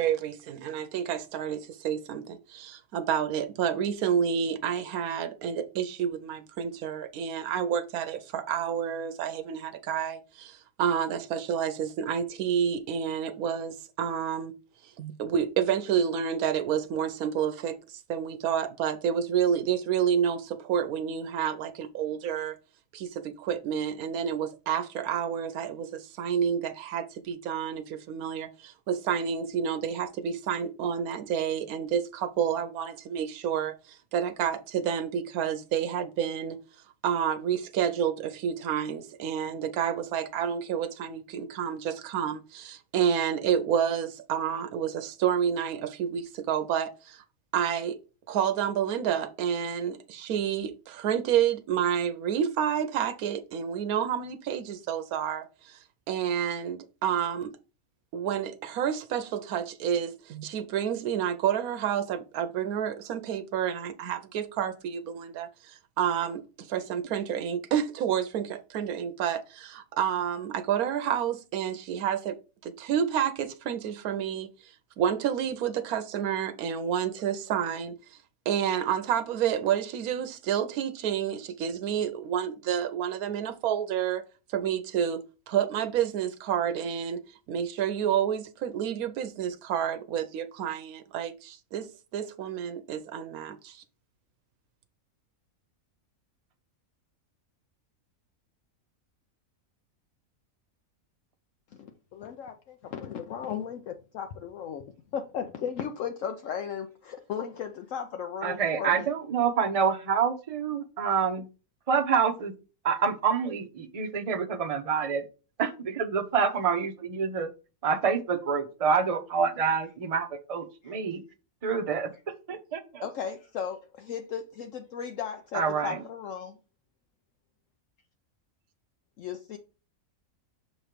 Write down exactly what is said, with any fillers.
very recent, and I think I started to say something about it, but recently I had an issue with my printer, and I worked at it for hours. I even had a guy uh, that specializes in I T, and it was um, we eventually learned that it was more simple a fix than we thought, but there was really there's really no support when you have like an older piece of equipment. And then it was after hours. I, it was a signing that had to be done. If you're familiar with signings, you know, they have to be signed on that day. And this couple, I wanted to make sure that I got to them because they had been uh, rescheduled a few times. And the guy was like, I don't care what time you can come, just come. And it was, uh, it was a stormy night a few weeks ago, but I called on Belinda and she printed my refi packet, and we know how many pages those are. And um, when her special touch is she brings me, you know, I go to her house, I, I bring her some paper, and I have a gift card for you, Belinda, um, for some printer ink, towards printer, printer ink. But um, I go to her house and she has it, the two packets printed for me, one to leave with the customer and one to sign. And on top of it, what does she do? Still teaching. She gives me one the one of them in a folder for me to put my business card in. Make sure you always put, leave your business card with your client. Like this, this woman is unmatched. Belinda, I think I put the wrong link at the top of the room. Can you put your training link at the top of the room? Okay, I don't know if I know how to. Um, Clubhouse is, I, I'm only usually here because I'm invited, because the platform I usually use is my Facebook group. So I do apologize. You might have to coach me through this. Okay, so hit the hit the three dots at All the right. top of the room. You'll see.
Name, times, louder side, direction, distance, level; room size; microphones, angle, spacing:
voice 1, 0.0-14.5 14.8-22.6 22.9-36.6 37.0-47.2 47.5-48.0 48.3-57.5 58.1-72.4 72.6-78.2 78.5-84.2 84.5-85.2 85.5-87.2 87.5-93.8, right 8 dB, 85° right, 1.1 m, -29 dB
voice 2, 101.7-109.1 120.8-120.9 123.0-126.6 129.2-129.6, left 7 dB, 70° left, 1.0 m, -36 dB
voice 3, 108.4-111.5 111.9-112.5 112.8-115.2 115.6-117.5 117.8-121.2 121.6-122.1 122.5-123.0 125.5-126.0, right 6 dB, 35° right, 0.6 m, -27 dB
6.5 x 3.1 x 4.9 m
omnidirectional pair, 1.5 m